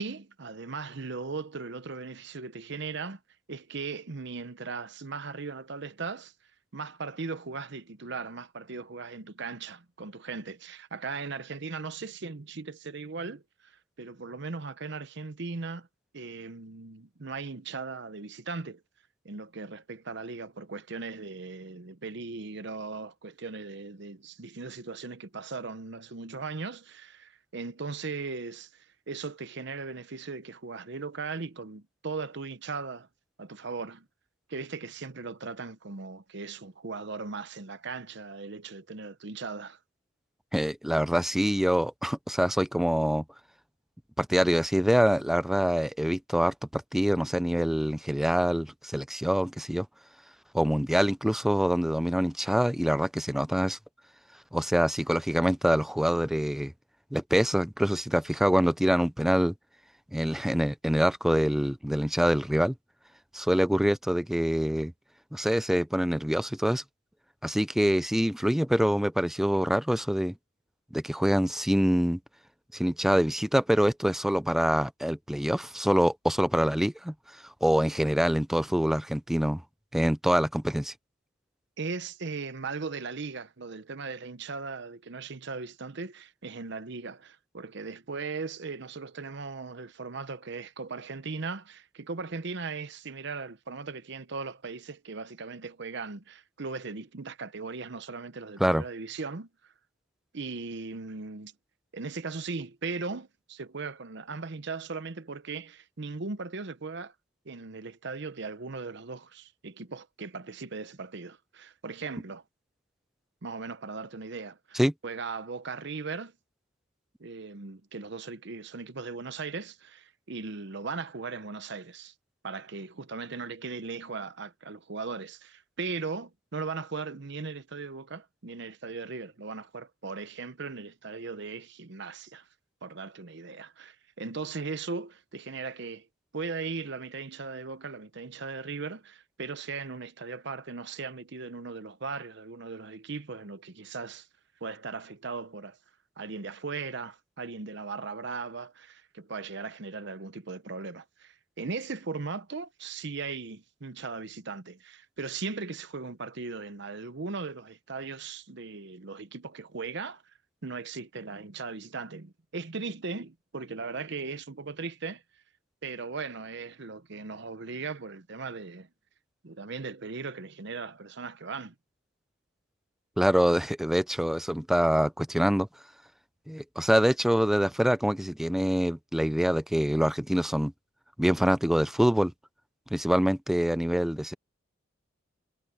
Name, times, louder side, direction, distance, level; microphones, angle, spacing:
voice 1, 0.0-3.2 3.5-6.3 6.7-15.9 16.1-18.8 19.2-33.1 33.4-34.1 34.5-39.8 81.8-99.5 100.3-101.5 101.9-107.1 107.4-112.4 113.4-116.3 117.2-122.1 122.4-132.5 132.8-136.1 136.3-144.3 144.6-145.8 146.2-160.2 160.6-165.2 165.8-168.9 169.4-171.7, right 4 dB, 60° right, 0.9 m, -38 dB
voice 2, 40.5-43.2 44.2-49.9 50.5-53.8 54.5-56.7 57.1-59.5 60.1-62.7 63.3-64.9 65.3-66.8 67.4-70.3 70.9-72.2 72.7-77.1 77.6-79.6 79.9-80.9 98.6-98.8 114.7-114.9 173.2-175.7 176.5-180.7 181.2-182.3 182.9-184.3, equal, ahead, 0.4 m, -25 dB
head